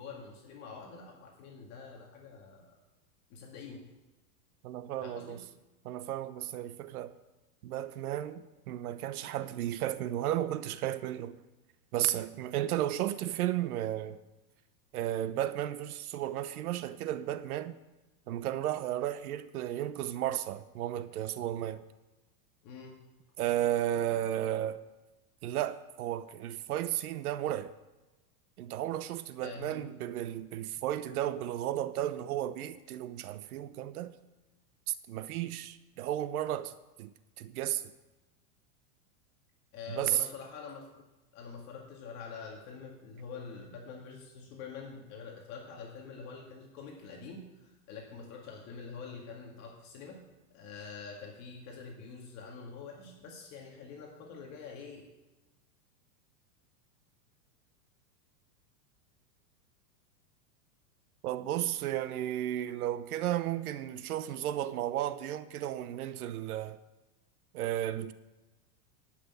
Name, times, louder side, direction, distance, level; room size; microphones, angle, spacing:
voice 1, 0.0-2.8 3.3-3.8 5.0-5.4 22.6-23.0 29.4-29.9 39.7-41.0 41.3-50.2 50.5-55.0, left 5 dB, 35° left, 2.0 m, -46 dB
voice 2, 4.6-5.4 5.8-7.1 7.6-11.4 11.9-14.2 14.9-17.8 18.3-21.8 23.4-24.8 25.4-27.7 28.6-34.1 34.9-36.7 37.0-37.9 39.9-40.2 61.2-66.8 67.5-68.1, right 12 dB, 70° right, 0.9 m, -34 dB
11.5 x 6.2 x 8.5 m
supercardioid pair, 155°, 46 cm